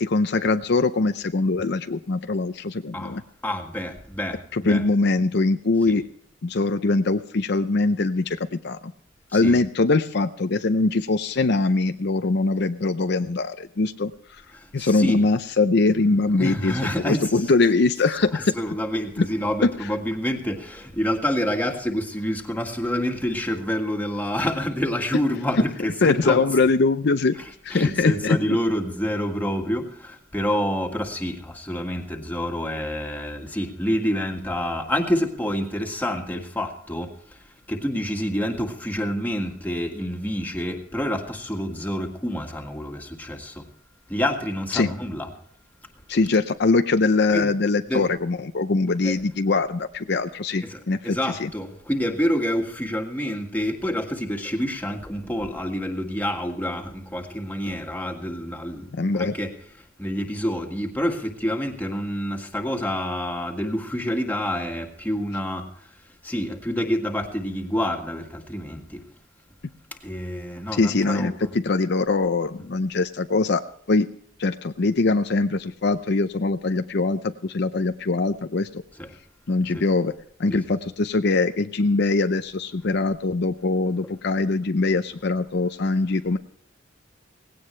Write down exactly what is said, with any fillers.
ti consacra Zoro come il secondo della giornata, tra l'altro, secondo ah, me. Ah, beh, beh. È proprio beh. il momento in cui Zoro diventa ufficialmente il vice capitano. Al sì. netto del fatto che se non ci fosse Nami, loro non avrebbero dove andare, giusto? Sono sì. una massa di rimbambiti sotto questo punto di vista. Assolutamente sì, no, beh, probabilmente in realtà le ragazze costituiscono assolutamente il cervello della, della ciurma, perché senza ombra di dubbio, sì. Senza di loro zero proprio, però, però sì, assolutamente Zoro è... sì, lì diventa, anche se poi interessante è il fatto che tu dici sì, diventa ufficialmente il vice, però in realtà solo Zoro e Kuma sanno quello che è successo. Gli altri non sanno sì. nulla. Sì, certo, all'occhio del, del lettore comunque, o comunque di, di chi guarda, più che altro, sì. In effetti, esatto, sì. Quindi è vero che è ufficialmente, e poi in realtà si percepisce anche un po' a livello di aura, in qualche maniera, del, al, anche negli episodi, però effettivamente non, sta cosa dell'ufficialità è più una... sì, è più da, da parte di chi guarda, perché altrimenti... Eh, no, sì, sì, no, in effetti tra di loro non c'è sta cosa. Poi, certo, litigano sempre sul fatto io sono la taglia più alta, tu sei la taglia più alta, questo sì. non ci sì. piove. Anche il fatto stesso che, che Jinbei adesso ha superato, dopo, dopo Kaido, Jinbei ha superato Sanji come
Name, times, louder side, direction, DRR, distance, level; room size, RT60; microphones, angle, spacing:
voice 1, 0.0-3.2 4.5-6.0 6.4-8.9 9.3-14.1 14.7-16.7 17.0-18.5 19.2-19.3 19.6-19.7 25.6-25.7 26.0-27.3 27.6-28.4 44.7-44.9 46.1-51.5 58.9-59.3 70.7-71.3 71.6-73.6 73.9-74.1 74.4-78.8 79.5-80.1 80.4-86.4, left 3 dB, 60° left, 8 dB, 0.6 m, -22 dB
voice 2, 2.9-4.8 9.3-9.6 14.5-15.2 16.4-17.4 18.3-26.4 27.4-37.1 37.7-43.6 44.1-45.3 47.3-47.5 47.9-48.1 49.0-49.1 50.6-58.9 59.1-59.5 60.0-65.6 66.2-69.0 70.0-71.6 79.0-79.1 79.7-79.8 80.5-80.6, equal, 10° left, 2 dB, 1.9 m, -27 dB
18.0 x 17.0 x 3.3 m, 0.63 s
head